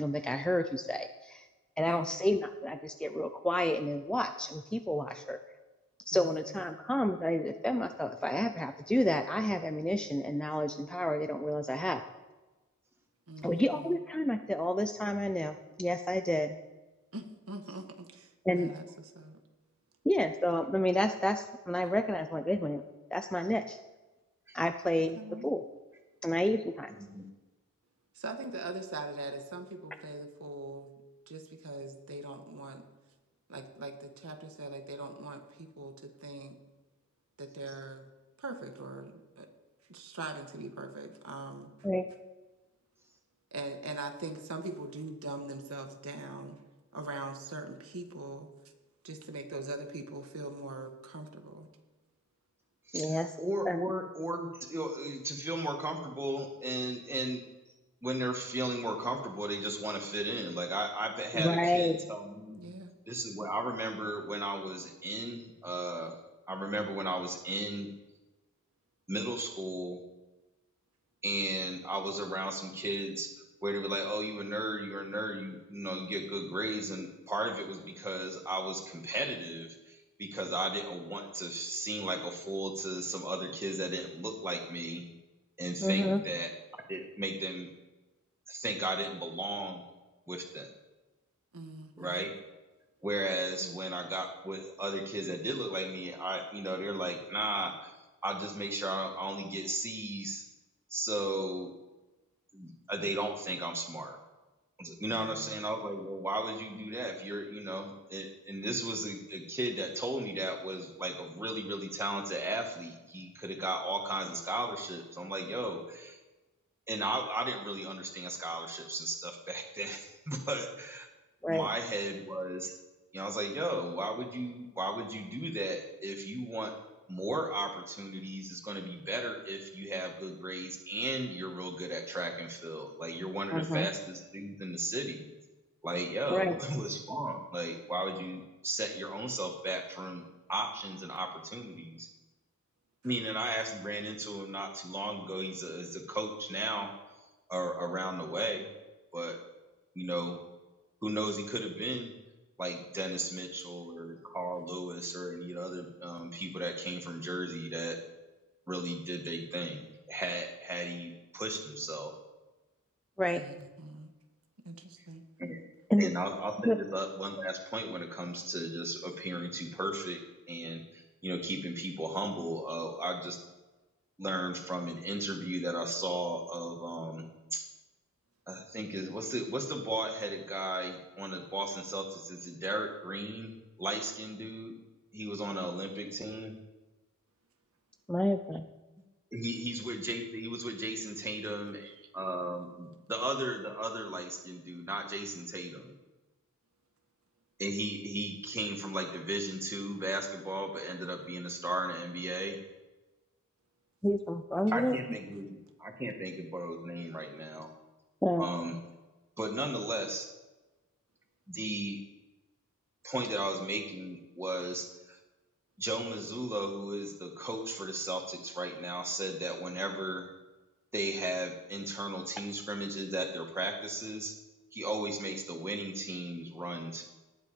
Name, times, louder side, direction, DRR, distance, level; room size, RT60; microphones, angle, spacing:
voice 1, 0.0-1.4 1.8-5.4 6.1-12.0 13.4-16.6 18.4-18.7 20.0-22.8 23.1-23.8 24.5-25.2 25.4-25.6 26.2-26.9 41.8-42.1 52.9-53.3 53.6-53.8 61.3-62.0 85.8-86.2 121.4-121.7 133.5-133.9 136.3-136.6 163.2-163.4 165.9-166.1 166.6-166.8 188.1-188.7 204.0-205.0 208.2-208.5, left 1 dB, 5° left, 7 dB, 0.6 m, -30 dB
voice 2, 1.9-2.3 6.1-6.8 13.3-14.0 17.1-19.4 25.1-25.5 28.1-30.9 31.3-32.8 33.5-36.6 37.4-38.1 38.4-39.5 39.9-41.7 43.5-46.6 46.9-48.5 49.0-51.7 61.7-62.1 62.6-62.9 86.0-86.4 91.5-92.3 93.6-93.8 105.1-105.6 121.5-121.8 163.3-164.1 164.6-165.2 191.8-192.1 204.5-205.5, right 2 dB, 70° right, 6 dB, 1.6 m, -42 dB
voice 3, 52.9-57.4 58.0-62.6 63.1-66.2 66.5-67.9 69.1-70.0 71.2-73.3 73.6-85.1 85.6-86.5 86.9-87.7 88.5-89.8 90.3-90.7 92.0-92.3 93.0-97.9 98.2-100.4 100.9-101.7 102.5-104.2 104.8-116.2 116.9-121.1 121.5-122.8 123.1-126.7 127.1-135.3 135.8-140.2 140.5-142.1 143.0-146.9 147.5-148.7 149.1-149.4 150.0-150.4 151.0-152.1 152.6-158.0 158.7-159.8 160.1-162.1 165.4-165.6 166.0-170.2 170.5-173.4 174.2-177.3 177.5-177.6 178.5-184.8 185.1-186.6 189.3-196.0 197.6-202.6 204.7-207.7 208.4-208.8 209.4-210.3 211.5-212.0 213.0-215.2 215.8-220.3 220.9-224.3 224.7-227.0, right 1 dB, 10° right, 3 dB, 1.9 m, -36 dB
19.0 x 11.5 x 5.2 m, 1.1 s
head